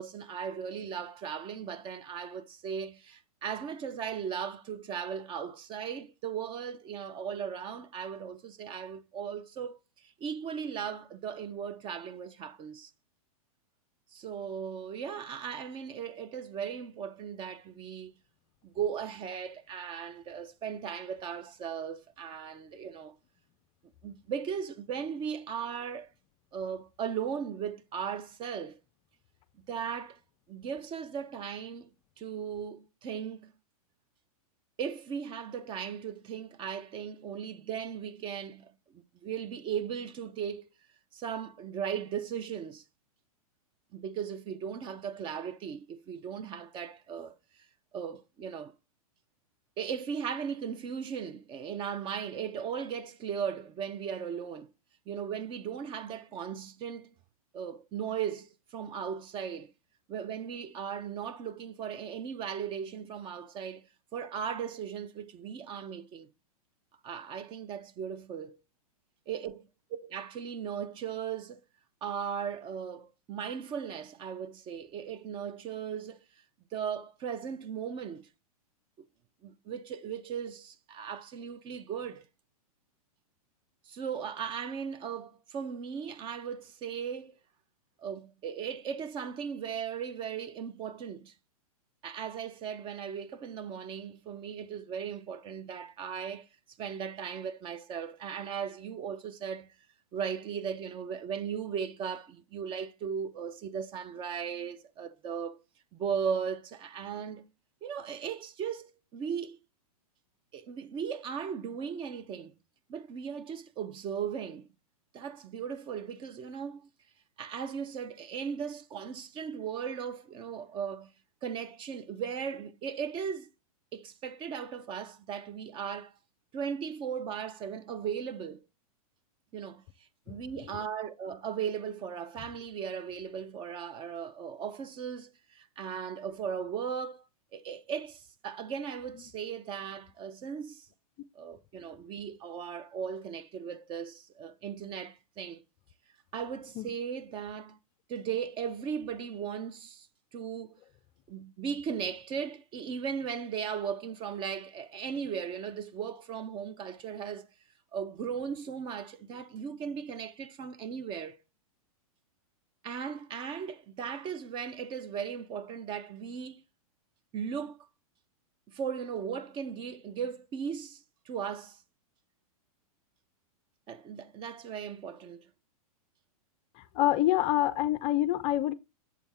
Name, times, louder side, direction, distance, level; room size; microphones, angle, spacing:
voice 1, 0.0-12.9 14.1-18.1 18.6-23.1 24.0-26.1 26.5-28.8 29.7-30.2 30.5-31.9 32.2-33.5 34.8-40.7 41.1-42.8 43.9-47.3 47.9-48.7 49.8-54.7 55.1-57.1 57.5-59.7 60.1-63.8 64.1-66.3 67.0-68.6 69.3-69.6 69.9-71.6 72.0-76.2 76.7-78.3 79.4-82.2 83.9-87.4 88.0-91.3 92.0-96.5 96.8-99.7 100.1-105.6 106.0-107.5 107.8-109.6 110.5-112.5 112.9-114.7 115.1-116.9 117.4-121.1 121.4-123.5 123.9-126.1 126.5-128.6 129.5-129.8 130.3-137.2 137.5-140.9 141.3-145.6 146.3-147.8 148.1-150.1 150.3-150.8 151.3-157.5 157.9-161.4 162.8-166.6 167.3-167.8 168.7-171.8 173.9-175.5, right 7 dB, 25° right, 0.6 m, -37 dB
voice 2, 177.0-178.7, left 14 dB, 30° left, 0.4 m, -26 dB
7.3 x 4.1 x 3.6 m
hypercardioid pair, 110°, 19 cm